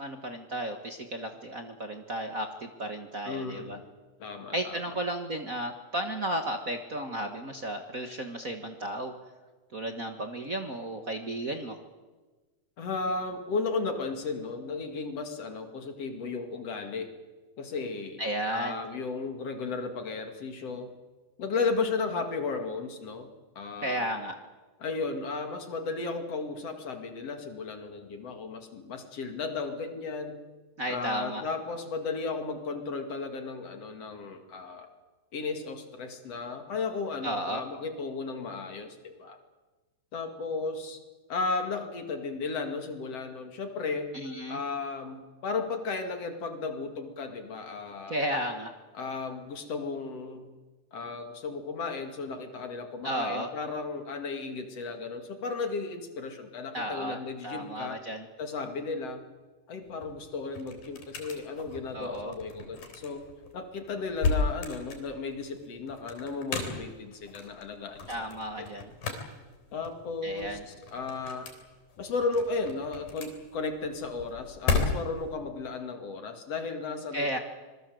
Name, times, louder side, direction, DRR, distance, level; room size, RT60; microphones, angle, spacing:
voice 1, 0.0-3.8 4.5-9.1 9.7-11.8 18.2-18.8 23.8-24.3 30.8-31.4 37.2-37.6 44.1-44.6 48.1-48.7 53.0-53.5 56.7-58.3 61.9-62.3 68.1-68.9 70.2-70.6 77.1-77.4, right 1 dB, 55° right, 6 dB, 0.9 m, -33 dB
voice 2, 3.2-3.8 4.2-4.8 12.8-17.1 17.6-18.2 18.5-20.9 21.4-23.3 23.6-24.1 24.8-30.4 30.9-34.9 35.3-39.4 40.1-41.0 41.3-44.1 44.5-48.2 48.9-50.5 50.9-58.0 58.4-59.2 59.7-63.2 63.5-68.2 68.6-68.7 69.7-71.5 72.0-77.4, left 4 dB, 50° left, 6 dB, 3.0 m, -34 dB
sound 1, 59.8-75.4, left 4 dB, 90° left, 5.4 m, -35 dB
26.0 x 20.5 x 7.8 m, 1.3 s
omnidirectional pair, 3.9 m